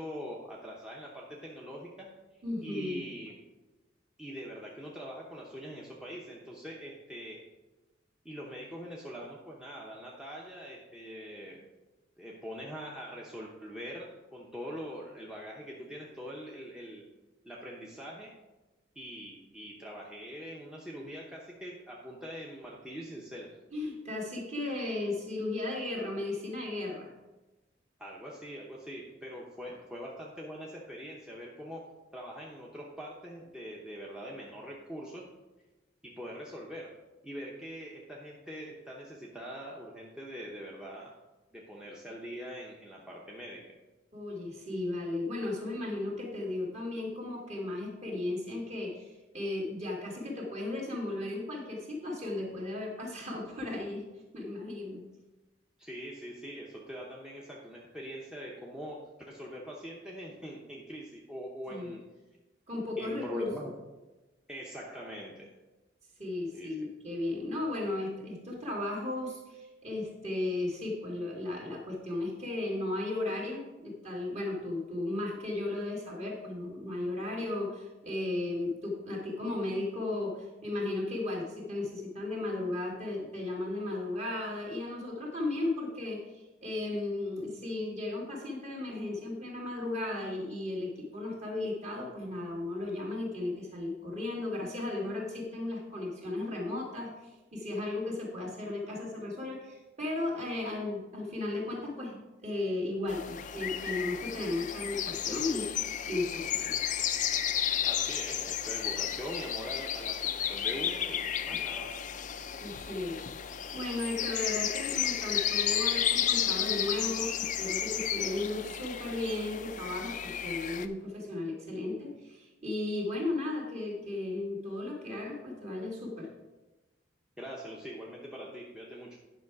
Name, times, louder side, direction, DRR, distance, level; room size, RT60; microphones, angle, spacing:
voice 1, 0.0-2.1 2.6-3.4 4.2-7.5 8.2-11.7 12.2-17.1 17.4-18.4 19.0-23.6 28.0-31.9 32.1-35.3 36.0-41.2 41.5-43.8 55.8-62.0 63.0-63.7 64.5-65.5 66.5-66.9 107.8-112.0 127.4-129.2, equal, 5° right, -4 dB, 0.8 m, -43 dB
voice 2, 2.4-3.0 23.7-27.1 44.1-54.1 54.3-55.0 61.7-62.0 62.7-63.5 66.2-105.7 106.1-106.8 112.6-126.3, left 2 dB, 35° right, -2 dB, 2.1 m, -35 dB
sound 1, 103.1-120.9, left 9 dB, 40° left, 0.4 m, -32 dB
10.0 x 5.8 x 4.7 m, 1.1 s
head